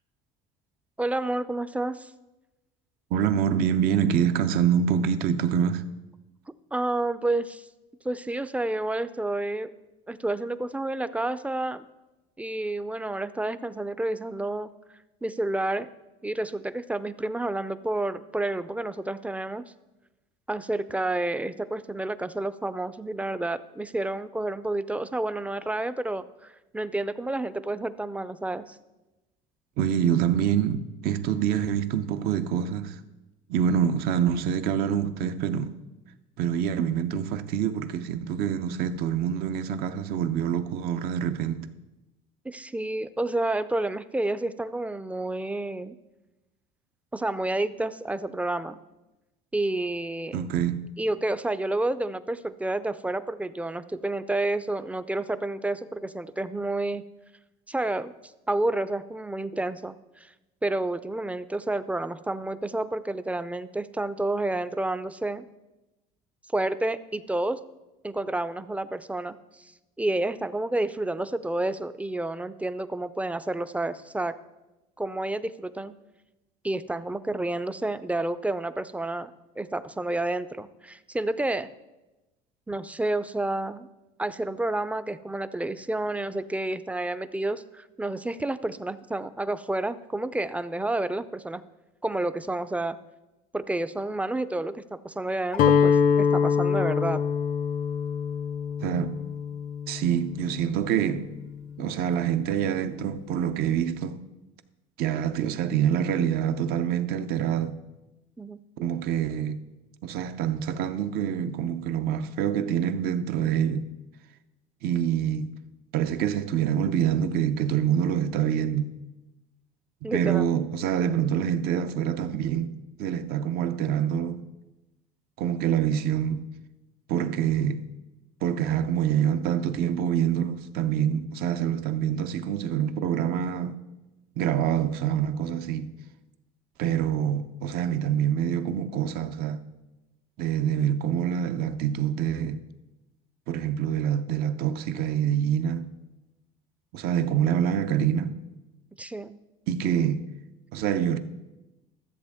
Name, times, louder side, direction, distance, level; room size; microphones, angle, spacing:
voice 1, 1.0-2.1 6.7-7.7 8.0-9.7 10.1-11.9 12.4-14.7 15.2-15.9 16.2-19.6 20.5-28.8 42.4-45.9 47.1-48.8 49.5-50.4 51.0-57.0 57.7-58.1 58.5-60.3 60.6-65.5 66.5-67.6 68.0-69.4 70.0-74.3 75.0-75.9 76.6-79.3 79.6-81.7 82.7-83.9 84.2-91.6 92.0-93.0 93.5-97.2 108.4-108.6 120.0-120.4 149.0-149.4, right 2 dB, 10° right, 0.4 m, -30 dB
voice 2, 3.1-5.8 29.8-33.0 33.5-35.7 36.4-41.7 50.3-50.9 98.8-99.1 99.9-101.3 101.8-104.3 105.0-107.7 108.8-109.6 110.0-113.9 114.8-115.5 115.9-118.9 120.0-122.7 123.0-124.4 125.4-126.4 127.1-127.9 128.4-133.8 134.4-135.9 136.8-139.6 140.4-142.6 143.5-145.9 146.9-148.3 149.7-150.2 150.7-151.2, right 9 dB, 65° right, 0.7 m, -26 dB
Guitar, 95.5-101.6, left 7 dB, 55° left, 0.6 m, -25 dB
13.5 x 7.4 x 3.5 m
supercardioid pair, 90°, 17 cm